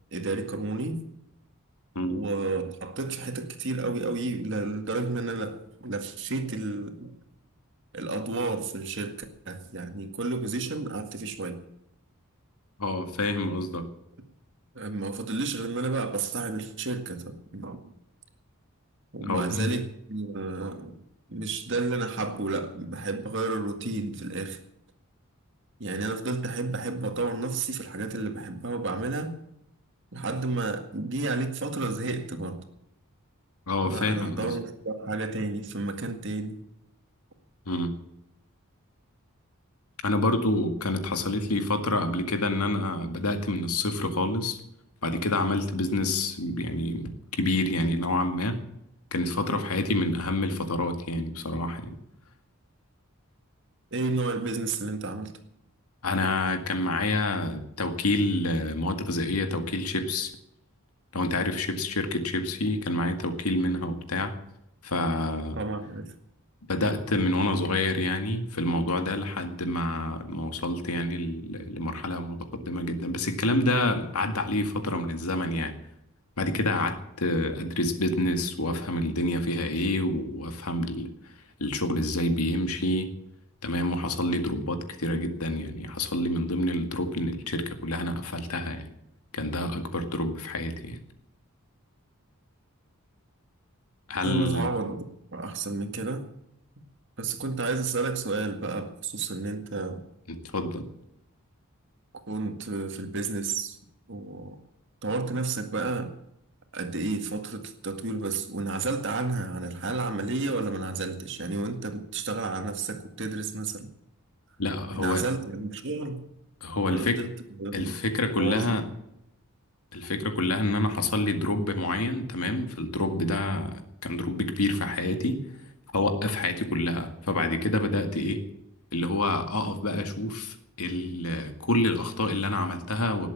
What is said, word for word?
إداري قانوني، مم. واتحطيت في حتت كتير قوي قوي لدرجة إن أنا لفيت ال- الأدوار في الشركة. يعني كل بوزيشن قعدت فيه شوية. اه، فاهم قصدك. ما فاضليش غير إن أنا بقى بصاحب الشركة. طب ومع اه، ذلك آه، مش ده اللي أنا حابه. لأ، بحب أغير الروتين في الآخر. يعني أنا فضلت أحب أحب أطور نفسي في الحاجات اللي بحبها وبعملها لحد ما جه عليك فترة زهقت برضه. اه، لا، أنا فاهم هدور قصدك. في حاجة تاني في مكان تاني. مم. انا برضو كانت حصلت لي فترة قبل كده ان انا بدأت من الصفر خالص. بعد كده عملت بيزنس يعني كبير يعني نوعا ما. كانت فترة في حياتي من اهم الفترات يعني بصراحة يعني. إيه نوع البيزنس اللي أنت عملته؟ انا كان معايا توكيل آه، مواد غذائية، توكيل شيبس. لو انت عارف شيبس، شركة شيبسي كان معايا توكيل منها وبتاع. ف طبعا. بدأت من وأنا صغير يعني في الموضوع ده لحد ما ما وصلت يعني ل- لمرحلة متقدمة جدا. بس الكلام ده عدى عليه فترة من الزمن يعني. بعد كده قعدت أدرس بيزنس وأفهم الدنيا فيها إيه، وأفهم ال- الشغل إزاي بيمشي. تمام. وحصل لي دروبات كتيرة جدا يعني. حصل لي من ضمن الدروب إن الشركة كلها أنا قفلتها يعني. كان ده أكبر دروب في حياتي يعني. هل أنا بتعوض أحسن من كده. بس كنت عايز أسألك سؤال بقى بخصوص إن أنت اتفضل. كنت في البيزنس وطورت نفسك بقى قد إيه فترة التطوير بس، وانعزلت عنها عن الحياة العملية ولا ما انعزلتش؟ يعني وأنت بتشتغل على نفسك وبتدرس مثلا، لا، هو انعزلت عن الشغل هو ولا الفك فضلت الفكرة مواظب؟ كلها الفكرة كلها إن أنا حصل لي دروب معين. تمام. في الدروب ده كان دروب كبير في حياتي. فوقف حياتي كلها. فبعد كده بدأت إيه اللي هو أقف بقى أشوف ال- كل الأخطاء اللي أنا عملتها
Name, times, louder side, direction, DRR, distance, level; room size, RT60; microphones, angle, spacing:
voice 1, 0.1-1.0 2.1-7.1 7.9-11.6 14.7-17.2 17.5-17.8 19.1-21.0 21.3-24.6 25.8-29.3 30.1-32.6 33.8-36.6 53.9-55.3 65.6-66.0 94.2-95.0 95.3-96.2 96.8-96.9 97.2-100.0 102.3-103.8 104.1-104.6 105.0-106.1 106.7-113.9 114.9-116.2 116.9-117.3 117.6-118.0 118.4-118.8, right 3 dB, 55° right, 7 dB, 1.9 m, -31 dB
voice 2, 12.8-13.9 19.2-19.7 33.7-34.5 37.7-37.9 40.0-44.6 45.0-47.1 47.4-48.6 49.1-51.9 56.0-60.4 61.1-64.4 64.8-65.6 66.7-75.7 76.4-81.1 81.6-83.1 83.6-88.9 89.3-91.0 94.1-94.7 100.3-100.9 114.6-115.2 116.6-117.3 117.7-118.9 119.9-125.4 125.9-128.4 128.9-133.3, left 1 dB, 85° left, 7 dB, 2.1 m, -28 dB
18.5 x 8.1 x 7.4 m, 0.80 s
head